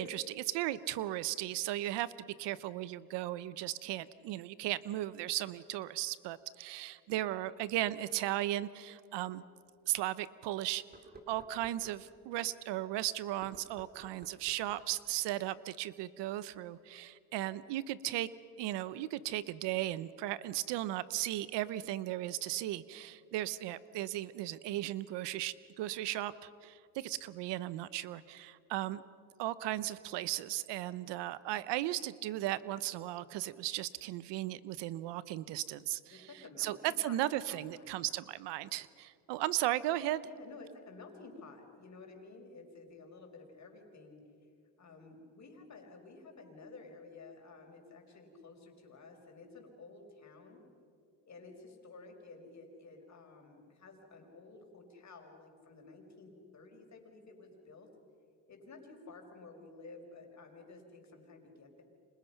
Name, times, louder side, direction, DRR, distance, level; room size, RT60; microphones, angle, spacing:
voice 1, 0.0-9.4 9.9-10.8 11.3-18.3 18.6-29.0 29.4-36.0 36.6-40.2, right 14 dB, 75° right, 17 dB, 0.9 m, -36 dB
sound 1, 8.8-8.9 9.5-9.6 10.8-12.0 13.3-15.0, right 2 dB, 20° right, 3.4 m, -56 dB
voice 2, 36.1-38.0 40.2-44.2 44.8-50.6 51.3-57.9 58.5-61.8, left 3 dB, 40° left, 3 dB, 5.4 m, -53 dB
30.0 x 26.0 x 5.8 m, 2.3 s
cardioid pair, 95°, 42 cm